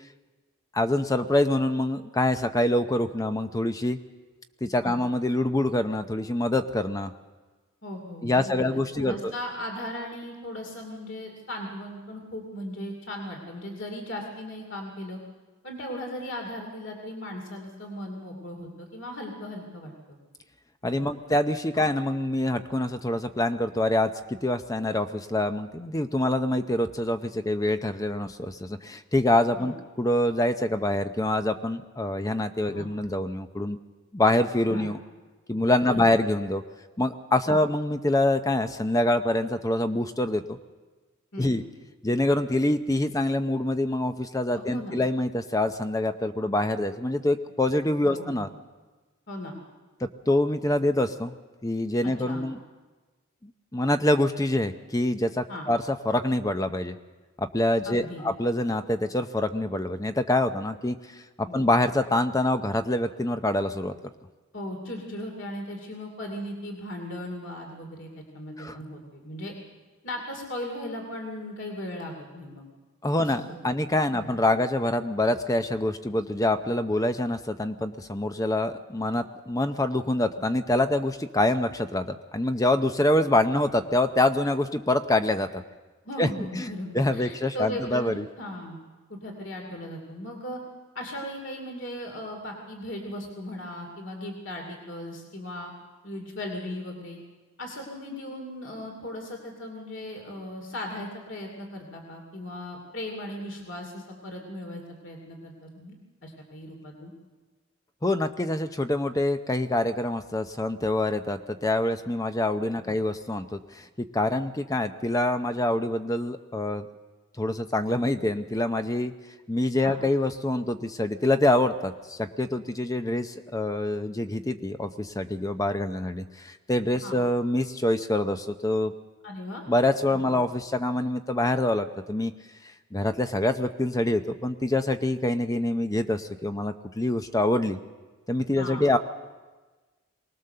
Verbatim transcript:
अजून सरप्राईज म्हणून मग काय सकाळी लवकर उठणं, मग थोडीशी तिच्या हं. कामामध्ये लुडबुड करणं, थोडीशी मदत करणं. हो, हो. ह्या सगळ्या बरोबर. गोष्टी करतो. थोडासा आधार आणि थोडंसं म्हणजे सांत्वन पण खूप म्हणजे छान वाटतं. म्हणजे जरी जास्ती नाही काम केलं, पण तेवढा जरी आधार दिला तरी माणसाचं मन मोकळं होतं किंवा हलकं-हलकं वाटतं. आणि मग त्या दिवशी काय आहे ना, मग मी हटकून असं थोडासा प्लॅन करतो. "अरे, आज किती वाजता येणार आहे ऑफिसला?" मग ती म्हणते, "तुम्हाला तर माहिती आहे रोजचंच ऑफिस आहे, काही वेळ ठरलेला नसतो." असं तसं. "ठीक आहे, आज आपण हं. कुठं जायचं आहे का बाहेर? किंवा आज आपण अ, ह्या हां. नातेवाईकांकडून जाऊन येऊ, कुठून बाहेर फिरून येऊ, बरं. की मुलांना बरं. बाहेर घेऊन जाऊ." मग असं मग मी तिला काय संध्याकाळपर्यंत थोडासा बूस्टर देतो, हं. की जेणेकरून तिली तीही चांगल्या मूडमध्ये मग ऑफिसला जाते हो आणि ना. तिलाही माहीत असते आज संध्याकाळी आपल्याला कुठं बाहेर जायचं. म्हणजे तो एक पॉझिटिव्ह व्ह्यू असतो बरोबर. ना. हो ना. तर तो मी तिला देत असतो, की जेणेकरून अच्छा. मग मनातल्या गोष्टी ज्या आहे, की ज्याचा हां. फारसा फरक नाही पडला पाहिजे. आपल्या जे अगदी. आपलं जे नातं आहे त्याच्यावर फरक नाही पडला पाहिजे. नाहीतर काय होतं ना, की आपण बाहेरचा ताणतणाव घरातल्या व्यक्तींवर काढायला सुरुवात करतो. हो, चिड होते आणि त्याची मग परिणिती भांडण, वाद वगैरे त्याच्यामध्ये पण होते. म्हणजे नातं स्पॉईल व्हायला पण काही वेळ लागत नाही मग, हो ना. असं होतं. आणि काय आहे ना, आपण रागाच्या भरात बऱ्याच काही अशा गोष्टी बोलतो, ज्या आपल्याला बोलायच्या नसतात आणि पण त्या समोरच्याला मनात मन फार दुखून जातात आणि त्याला त्या गोष्टी कायम लक्षात राहतात. आणि मग जेव्हा दुसऱ्या वेळेस भांडणं होतात, तेव्हा त्या जुन्या गोष्टी परत काढल्या जातात. हो, हो. बरोबर. त्यापेक्षा तो शांतता वेगळंच बरी. हां, कुठेतरी आठवला जातो. मग अ, अशा वेळी काही म्हणजे अ, बाकी भेटवस्तू म्हणा किंवा गिफ्ट आर्टिकल्स किंवा ज्वेलरी वगैरे असं तुम्ही देऊन अ, थोडंसं त्याचं म्हणजे अ, साधायचा प्रयत्न करता का? किंवा प्रेम आणि विश्वास असा परत मिळवायचा प्रयत्न करता तुम्ही अशा काही रूपातून? हो, नक्कीच असे छोटे-मोठे काही कार्यक्रम असतात, सण-त्योहार येतात, तर त्यावेळेस मी माझ्या आवडीनं काही वस्तू आणतो, की कारण की काय तिला माझ्या आवडीबद्दल अ, थोडंसं चांगलं माहिती आहे आणि तिला माझी मी ज्या हां, काही वस्तू आणतो तिच्यासाठी तिला ते आवडतात. शक्यतो तिचे जे ड्रेस अ, जे घेते ती ऑफिससाठी किंवा बाहेर घालण्यासाठी, ते ड्रेस हां. अ, मीच चॉईस करत असतो. तर अरे वाह! बऱ्याच वेळा मला हां. ऑफिसच्या कामानिमित्त बाहेर जावं लागतं, तर मी घरातल्या सगळ्याच व्यक्तींसाठी येतो, पण तिच्यासाठी काही ना काही नेहमी घेत असतो किंवा मला कुठलीही गोष्ट आवडली, तर मी तिच्यासाठी हां.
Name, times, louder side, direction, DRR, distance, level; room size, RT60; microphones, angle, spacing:
voice 1, 0.7-4.0 4.6-7.1 8.2-9.3 20.8-33.8 34.1-35.0 35.5-36.6 37.0-40.6 41.4-41.6 42.0-48.5 50.3-51.4 51.6-52.6 53.7-56.9 57.4-63.9 68.6-68.8 73.0-85.5 86.2-86.3 86.6-86.7 86.9-88.3 108.0-116.9 117.4-119.1 119.5-128.9 129.7-132.3 132.6-137.8 138.3-139.0, left 1 dB, 15° left, 8 dB, 0.6 m, -25 dB
voice 2, 7.8-15.2 15.6-20.2 20.8-21.1 21.7-21.9 29.6-29.7 32.7-32.9 34.7-34.9 35.8-36.2 37.5-37.6 41.3-41.5 44.5-45.0 48.0-48.5 49.3-49.5 52.0-52.4 55.5-55.7 57.8-58.3 61.5-61.6 64.5-69.5 70.0-72.6 73.2-73.7 74.1-74.3 86.0-88.1 88.4-88.8 89.1-90.6 90.9-95.7 96.0-97.2 97.6-106.0 106.2-107.1 112.8-113.0 119.8-120.0 127.0-127.2 129.2-129.6 130.1-130.4 138.6-138.9, left 1 dB, 55° left, 2 dB, 2.6 m, -37 dB
23.5 x 19.0 x 6.7 m, 1.3 s
head